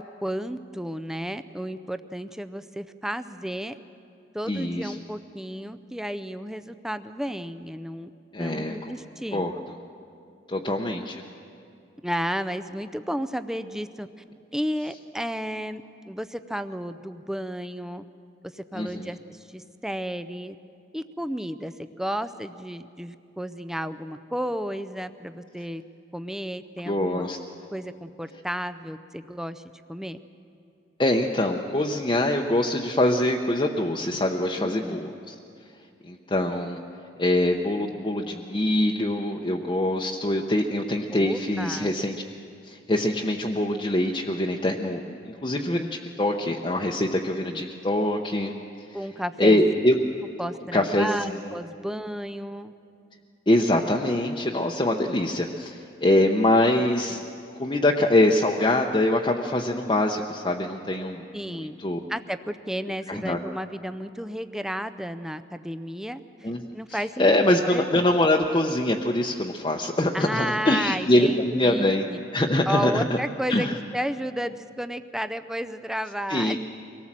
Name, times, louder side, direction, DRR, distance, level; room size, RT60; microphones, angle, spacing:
voice 1, 0.0-3.8 4.3-8.1 8.4-9.4 12.0-14.1 14.5-18.0 18.5-20.6 20.9-25.8 26.1-27.2 27.7-29.6 29.9-30.2 34.6-35.1 41.1-42.0 47.3-47.7 48.9-49.6 50.4-52.7 61.3-61.8 62.1-67.3 67.7-67.9 70.1-72.3 72.7-73.7 73.9-76.6, equal, 5° right, 11 dB, 0.5 m, -32 dB
voice 2, 4.5-5.0 8.3-8.9 9.3-9.5 10.5-11.2 18.7-19.1 26.9-27.4 31.0-35.3 36.0-36.8 37.2-42.1 42.7-48.5 49.4-49.9 50.7-51.3 53.5-57.2 57.6-62.0 63.1-63.4 66.4-66.6 66.9-72.0 72.3-73.2 73.5-73.7 76.3-76.6, left 1 dB, 25° left, 0 dB, 0.8 m, -24 dB
24.5 x 18.0 x 7.4 m, 2.5 s
head